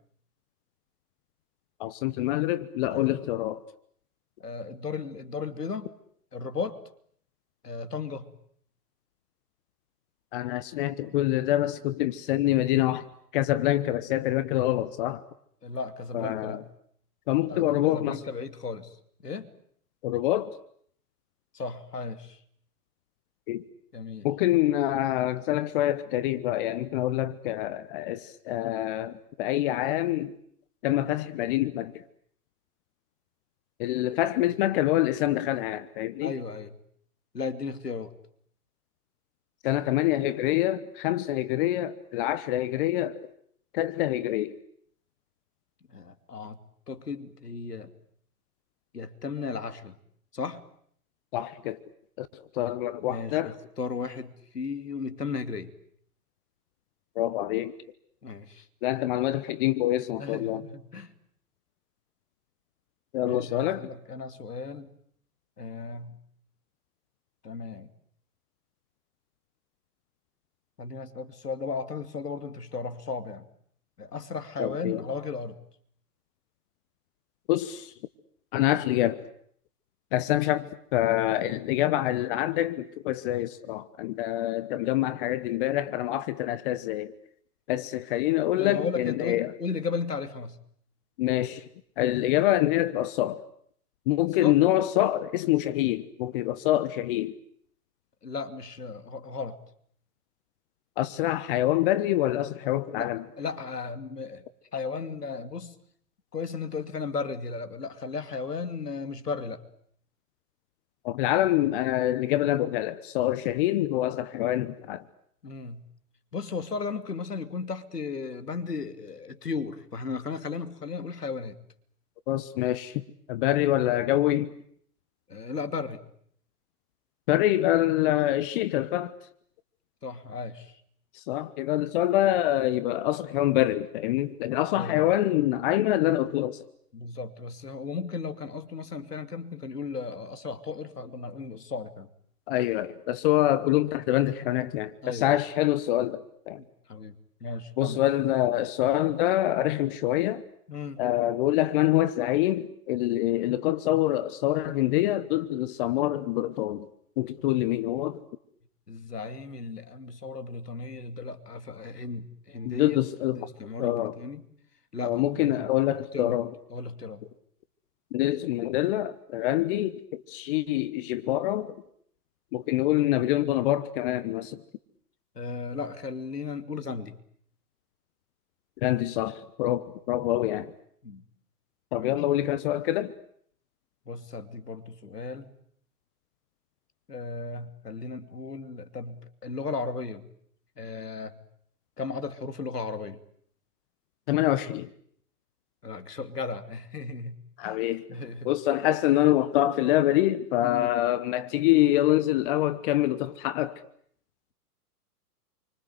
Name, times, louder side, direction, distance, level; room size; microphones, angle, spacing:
voice 1, 1.8-3.6 10.3-13.0 13.3-15.2 16.1-16.6 17.3-18.2 20.0-20.6 23.5-23.6 24.2-30.3 30.8-32.0 33.8-36.3 39.6-43.3 43.7-44.6 51.3-51.8 52.2-53.5 57.1-57.7 58.8-60.6 63.1-63.9 74.6-75.0 77.5-77.9 78.5-79.3 80.1-87.1 87.7-89.5 91.2-91.7 92.0-93.4 94.1-97.3 101.0-103.2 111.0-115.0 122.3-124.5 127.3-129.2 131.1-136.6 142.5-146.6 147.8-150.4 151.0-156.9 157.2-158.2 162.6-163.5 163.8-164.2 165.0-166.5 168.1-171.8 172.5-174.6 178.8-180.7 181.9-183.1 194.3-194.9 197.6-198.1 198.4-203.8, left 14 dB, 35° left, 1.1 m, -26 dB
voice 2, 4.4-5.9 6.3-6.8 7.6-8.3 15.6-16.6 17.5-18.9 19.2-19.5 21.5-22.4 23.9-24.3 36.2-36.8 37.3-38.1 45.9-46.6 46.9-47.9 48.9-50.0 50.3-50.6 53.1-55.7 58.2-58.7 60.2-61.1 63.2-64.9 65.6-66.2 67.4-67.9 70.8-73.5 74.0-75.6 88.6-90.6 94.4-94.6 98.2-99.6 103.0-104.4 104.7-105.8 106.3-109.6 115.4-115.8 116.3-121.6 125.3-126.0 130.0-130.8 134.7-135.1 136.9-142.1 145.0-145.4 146.6-147.1 147.4-148.0 150.7-151.0 158.9-163.0 163.3-164.4 164.9-165.6 166.1-166.4 166.7-167.2 175.3-177.1 180.5-180.6 181.0-181.2 182.0-182.2 184.1-185.5 187.1-190.2 190.8-191.4 192.0-193.2 195.8-197.8 198.1-198.5 200.6-200.9, left 4 dB, 80° left, 2.8 m, -35 dB
29.0 x 25.0 x 8.1 m
figure-of-eight pair, 120°, 47 cm